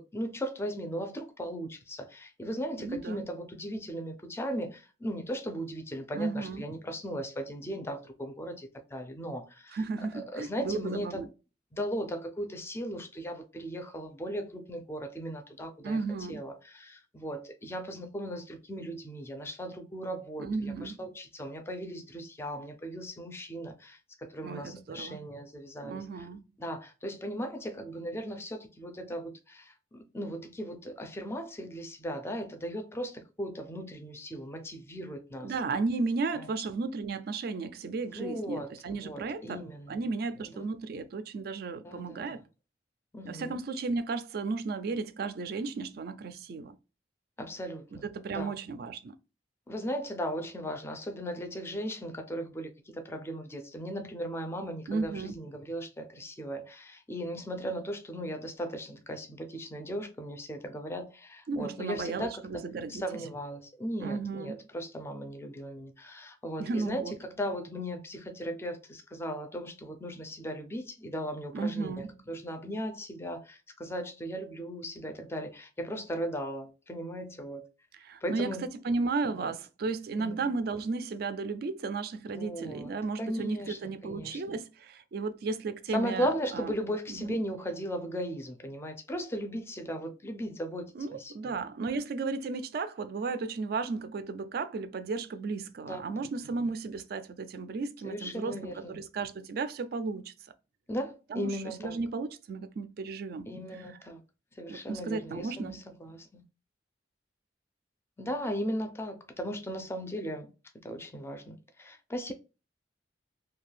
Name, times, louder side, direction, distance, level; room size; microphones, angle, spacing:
voice 1, 0.0-11.3 11.7-16.0 16.3-26.3 26.6-35.5 36.3-36.5 38.0-40.0 40.4-40.7 41.8-42.4 43.1-43.6 47.4-48.1 48.3-48.6 49.7-62.6 62.9-77.7 78.2-78.7 79.4-79.5 80.2-80.5 82.3-84.5 85.9-91.5 95.9-96.0 98.0-99.0 100.9-102.0 103.5-104.2 104.5-106.4 108.2-110.5 110.8-112.3, equal, 15° left, 0.4 m, -37 dB
voice 2, 2.8-3.2 6.1-6.6 9.7-11.3 15.8-16.4 20.4-21.0 24.4-25.2 25.8-26.4 35.4-42.4 43.2-46.8 47.9-49.2 54.9-55.4 61.5-63.0 64.0-64.6 66.6-67.1 71.5-72.1 77.9-86.7 87.1-87.3 90.9-100.3 101.3-101.5 101.8-103.5 104.7-105.8, right 4 dB, 55° right, 0.3 m, -34 dB
2.6 x 2.2 x 3.2 m
head